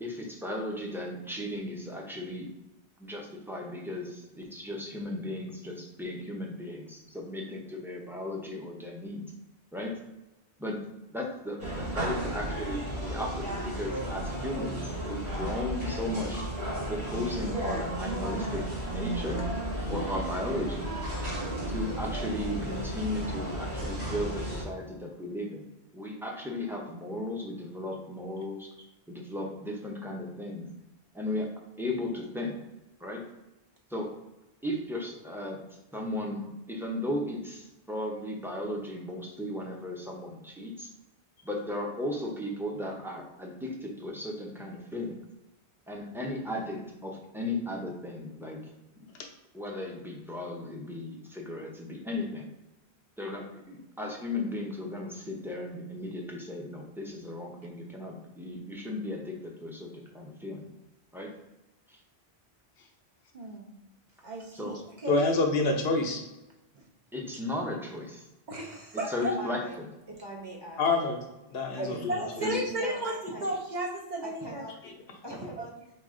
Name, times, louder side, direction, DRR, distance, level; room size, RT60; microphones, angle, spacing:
voice 1, 0.0-2.5 3.0-9.2 9.7-10.0 10.6-10.8 11.1-19.4 19.9-20.9 21.7-25.6 25.9-28.7 29.1-30.7 31.1-31.5 31.8-32.6 33.0-33.3 33.9-34.2 34.6-35.6 35.9-40.9 41.4-45.2 45.9-48.6 49.5-52.5 53.2-60.7 61.1-61.3 61.9-62.0 64.5-64.8 67.1-68.2 69.1-69.6 71.8-72.0 72.4-72.6, left 1 dB, 5° right, -1 dB, 0.6 m, -36 dB
sound 1, 11.6-24.6, right 1 dB, 80° right, 1.9 m, -33 dB
voice 2, 63.3-63.7 64.2-65.2 68.5-69.4 71.8-74.7 75.6-75.7, right 1 dB, 50° right, 0 dB, 0.7 m, -34 dB
voice 3, 65.1-66.2 70.8-71.2 71.5-72.2, left 3 dB, 75° left, 3 dB, 0.9 m, -26 dB
voice 4, 69.2-69.8 70.1-70.8 71.8-73.5 74.2-74.7 75.2-75.7, right 1 dB, 25° right, -2 dB, 0.9 m, -41 dB
4.7 x 2.4 x 3.6 m, 0.97 s
omnidirectional pair, 1.1 m